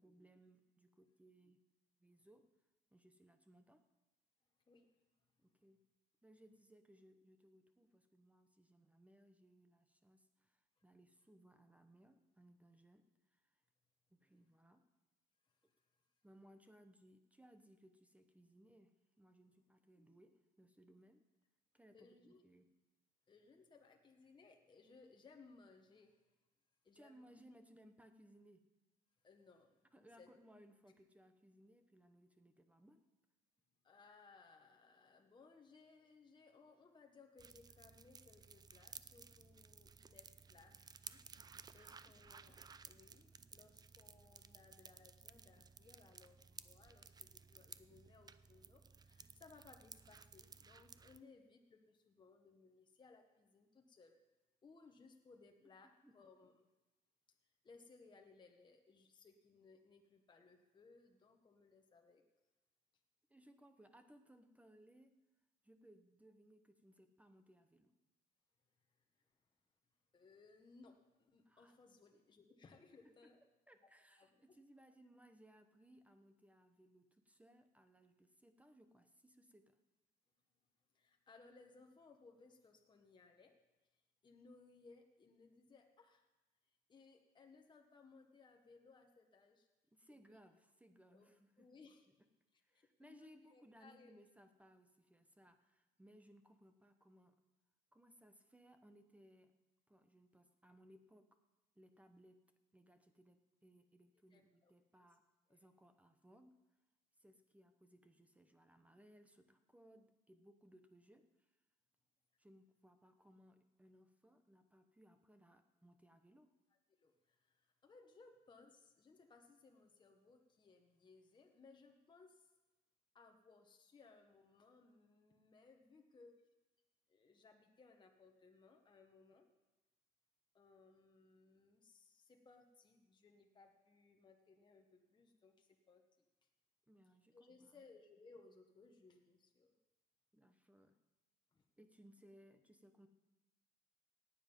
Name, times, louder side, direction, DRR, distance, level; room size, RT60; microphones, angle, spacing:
voice 1, 0.0-1.6 2.0-2.5 2.9-3.8 5.4-5.8 6.2-13.6 14.1-14.9 16.2-21.2 21.7-22.7 26.9-28.6 29.9-33.1 41.8-42.2 55.6-56.1 63.3-65.1 65.6-67.9 71.5-71.8 73.0-73.3 73.7-79.8 89.9-91.7 92.6-97.4 97.9-99.5 99.9-101.3 101.8-102.4 102.7-105.2 105.5-106.6 107.2-111.5 112.4-116.5 136.9-137.8 140.3-141.0 141.8-143.1, right 1 dB, 10° right, 7 dB, 0.9 m, -65 dB
voice 2, 15.4-15.9 21.9-22.4 23.3-26.2 26.8-27.4 29.2-30.3 33.8-41.2 41.5-42.6 42.8-54.2 54.6-56.7 57.6-62.2 70.1-73.4 74.2-74.6 80.9-83.6 83.9-86.3 86.9-89.7 91.1-91.3 91.6-92.1 92.7-94.2 104.3-104.7 105.5-105.7 116.9-122.5 123.1-126.4 127.1-129.5 130.5-136.0 137.3-139.7 141.5-141.6, left 4 dB, 25° left, 3 dB, 1.2 m, -64 dB
Pop cream, 37.4-51.2, right 5 dB, 25° right, 0.5 m, -58 dB
18.0 x 7.5 x 5.4 m, 1.1 s
cardioid pair, 110°, 17 cm